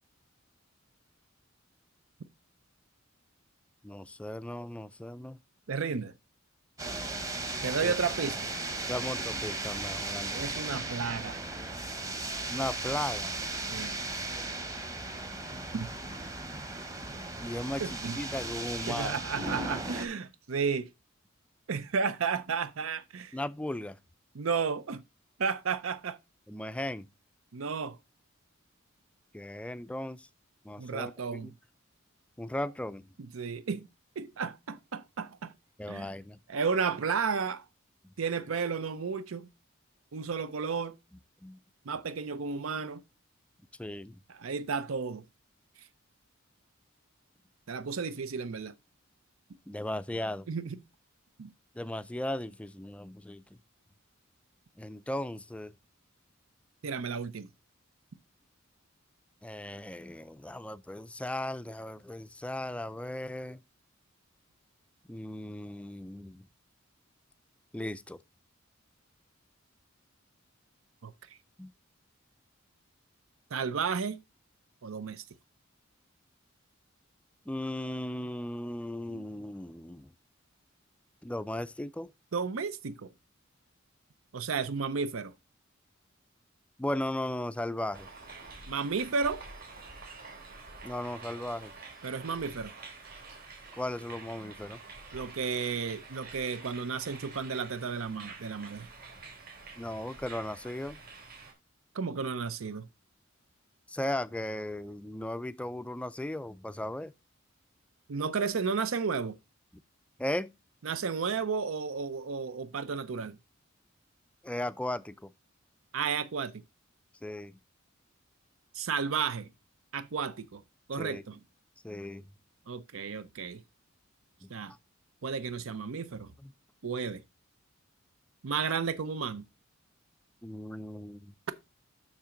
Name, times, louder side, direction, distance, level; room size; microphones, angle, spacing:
voice 1, 3.8-5.4 7.8-7.9 8.9-10.5 12.5-13.3 17.4-19.2 23.3-24.0 26.5-27.1 29.3-30.3 30.6-31.5 32.4-33.1 35.8-36.4 41.4-41.6 43.8-44.2 49.7-50.5 51.8-53.4 54.8-55.7 59.4-63.6 65.1-66.4 67.7-68.2 71.6-71.7 77.5-80.1 81.2-82.1 86.8-88.1 90.8-91.7 93.8-94.8 99.8-101.0 103.9-107.1 109.7-109.8 110.2-110.5 114.4-115.3 117.2-117.6 120.9-121.2 121.8-122.2 124.4-124.5 126.4-126.5 130.4-131.3, left 1 dB, 5° left, 0.3 m, -36 dB
voice 2, 5.7-6.1 7.6-8.5 10.3-11.4 13.7-13.9 15.7-15.9 17.8-18.2 18.9-20.9 21.7-23.4 24.3-25.0 25.4-26.2 27.5-28.0 30.8-31.5 33.2-33.9 34.2-35.5 35.9-36.1 36.5-37.6 38.2-39.5 40.1-41.0 41.9-43.0 44.3-45.2 47.7-48.7 50.5-50.8 51.4-51.5 56.8-57.5 71.0-71.1 73.5-74.2 74.8-75.2 82.3-83.1 84.3-85.3 88.7-89.4 92.0-92.7 95.1-98.9 101.9-102.9 108.1-109.3 110.8-113.4 115.9-116.5 118.7-119.5 119.9-120.6 120.9-121.4 122.7-123.6 124.5-124.7 125.2-126.3 126.8-127.2 128.4-129.5, right 5 dB, 90° right, 0.6 m, -33 dB
sound 1, 6.8-20.1, right 2 dB, 15° right, 1.0 m, -36 dB
sound 2, 87.9-101.5, right 4 dB, 50° right, 2.9 m, -48 dB
7.3 x 6.0 x 3.7 m
head